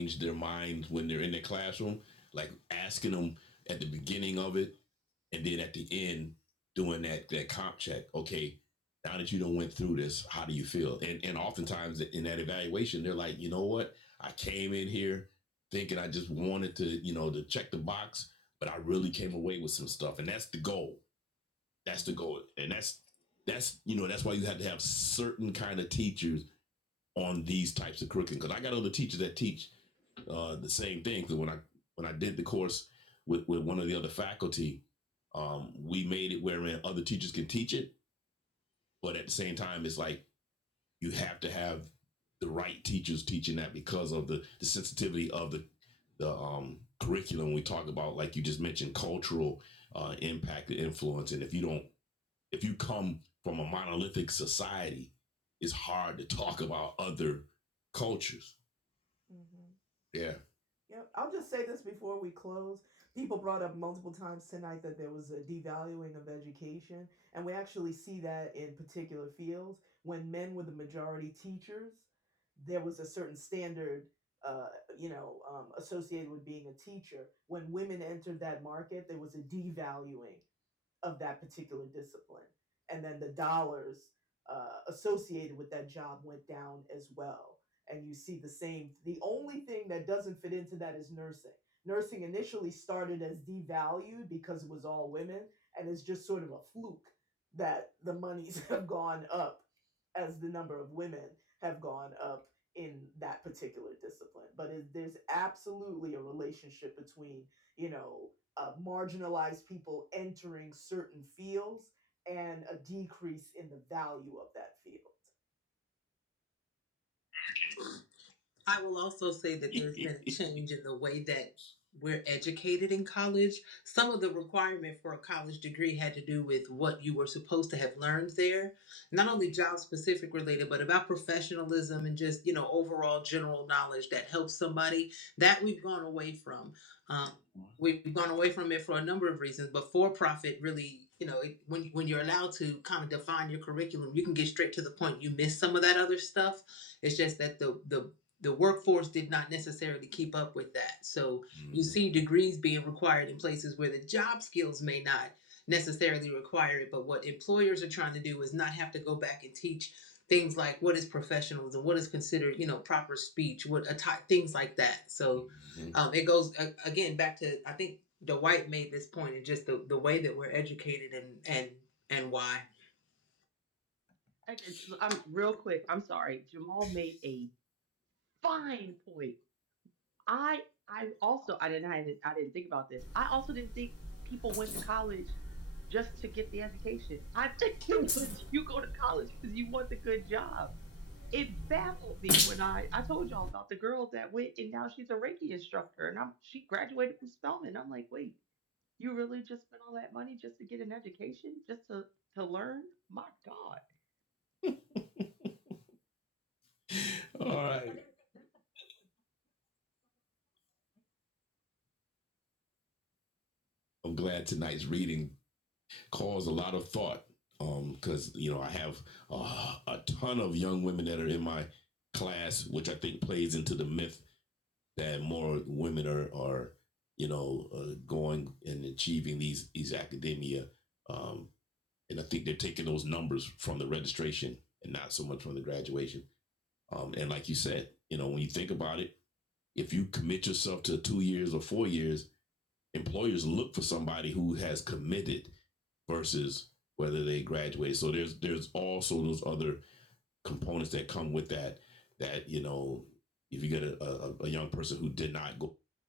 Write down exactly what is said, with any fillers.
their mind when they're in their classroom, like asking them at the beginning of it, and then at the end doing that that comp check. Okay, now that you done went through this, how do you feel? And and oftentimes in that evaluation, they're like, you know what? I came in here thinking I just wanted to, you know, to check the box, but I really came away with some stuff. And that's the goal. That's the goal. And that's, that's, you know, that's why you have to have certain kind of teachers on these types of curriculum. Because I got other teachers that teach uh, the same thing. Because when I, when I did the course with, with one of the other faculty, um, we made it wherein other teachers can teach it. But at the same time, it's like you have to have the right teachers teaching that because of the, the sensitivity of the the um, curriculum. We talk about, like you just mentioned, cultural uh, impact and influence. And if you don't, if you come from a monolithic society, it's hard to talk about other cultures. Mm-hmm. Yeah. Yeah. I'll just say this before we close. People brought up multiple times tonight that there was a devaluing of education. And we actually see that in particular fields. When men were the majority teachers, there was a certain standard, uh, you know, um, associated with being a teacher. When women entered that market, there was a devaluing of that particular discipline. And then the dollars uh, associated with that job went down as well. And you see the same. The only thing that doesn't fit into that is nursing. Nursing initially started as devalued because it was all women, and it's just sort of a fluke that the monies have gone up as the number of women have gone up in that particular discipline. But it, there's absolutely a relationship between, you know, uh, marginalized people entering certain fields and a decrease in the value of that field. I will also say that there's been a change in the way that we're educated in college. Some of the requirement for a college degree had to do with what you were supposed to have learned there, not only job specific related, but about professionalism and just, you know, overall general knowledge that helps somebody. That we've gone away from. Um, we've gone away from it for a number of reasons, but for-profit really, you know, it, when, when you're allowed to kind of define your curriculum, you can get straight to the point. You miss some of that other stuff. It's just that the, the, the workforce did not necessarily keep up with that. So mm-hmm. you see degrees being required in places where the job skills may not necessarily require it. But what employers are trying to do is not have to go back and teach things like what is professionalism, what is considered, you know, proper speech, what a t- things like that. So mm-hmm. um, it goes uh, again back to, I think Dwight made this point, and just the, the way that we're educated and and and why. It's, I'm real quick. I'm sorry. Jamal made a fine point. I I also I didn't I didn't, I didn't think about this. I also didn't think people went to college just to get the education. I think you go to college because you want the good job. It baffled me when I I told y'all about the girl that went and now she's a Reiki instructor, and I'm she graduated from Spelman. I'm like, wait, you really just spent all that money just to get an education, just to to learn? My God. All right. I'm glad tonight's reading caused a lot of thought, um, because, you know, I have uh, a ton of young women that are in my class, which I think plays into the myth that more women are, are you know, uh, going and achieving these, these academia. Um, and I think they're taking those numbers from the registration and not so much from the graduation. Um, and like you said, you know, when you think about it, if you commit yourself to two years or four years, employers look for somebody who has committed versus whether they graduate. So there's there's also those other components that come with that, that, you know, if you get a, a, a young person who did not go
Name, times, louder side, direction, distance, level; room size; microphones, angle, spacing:
voice 1, 0.0-4.7 5.3-6.3 6.8-8.5 9.0-15.2 15.7-18.2 18.6-21.0 21.9-22.9 23.5-26.4 27.2-29.7 30.2-31.6 32.0-34.8 35.3-37.9 39.0-40.2 41.0-41.9 42.4-45.6 46.2-51.8 52.6-53.2 53.4-55.1 55.6-57.4 57.9-58.5 60.1-60.4 119.7-120.3 121.6-121.7 129.5-129.6 137.5-137.6 151.5-152.0 165.5-166.0 174.6-175.0 176.8-177.1 204.6-205.7 206.9-208.4 208.8-208.9 214.0-215.3 215.9-217.2 217.6-221.8 222.1-224.2 225.0-226.7 227.2-230.7 231.1-231.5 232.1-236.2 236.9-237.9 238.1-239.1 239.8-242.2 242.9-245.4 246.1-246.6 247.0-250.1 250.4-253.0 253.5-255.7, left 2 dB, 30° left, 0.4 m, -36 dB
voice 2, 21.9-22.3 59.3-59.7 60.9-62.8 63.2-67.1 67.3-69.7 70.0-71.9 72.6-74.0 74.4-80.4 81.0-82.4 82.9-84.1 84.5-87.5 87.9-91.5 91.8-95.5 95.7-96.9 97.5-99.5 100.1-101.3 101.6-102.4 102.7-106.9 107.2-107.4 107.8-108.3 108.6-111.8 112.3-115.0, right 1 dB, 20° right, 0.8 m, -41 dB
voice 3, 117.3-118.0 118.7-121.5 121.9-136.7 137.1-137.3 137.8-148.1 148.4-155.3 155.7-167.9 168.2-171.8 172.1-172.6, left 4 dB, 85° left, 0.5 m, -33 dB
voice 4, 174.8-177.5 178.4-179.3 180.3-183.9 184.3-185.3 185.9-190.7 191.3-198.3 199.0-202.0 202.4-203.8, right 6 dB, 65° right, 0.3 m, -37 dB
sound 1, 183.0-193.5, left 2 dB, 55° left, 1.6 m, -39 dB
3.3 x 2.8 x 2.4 m
head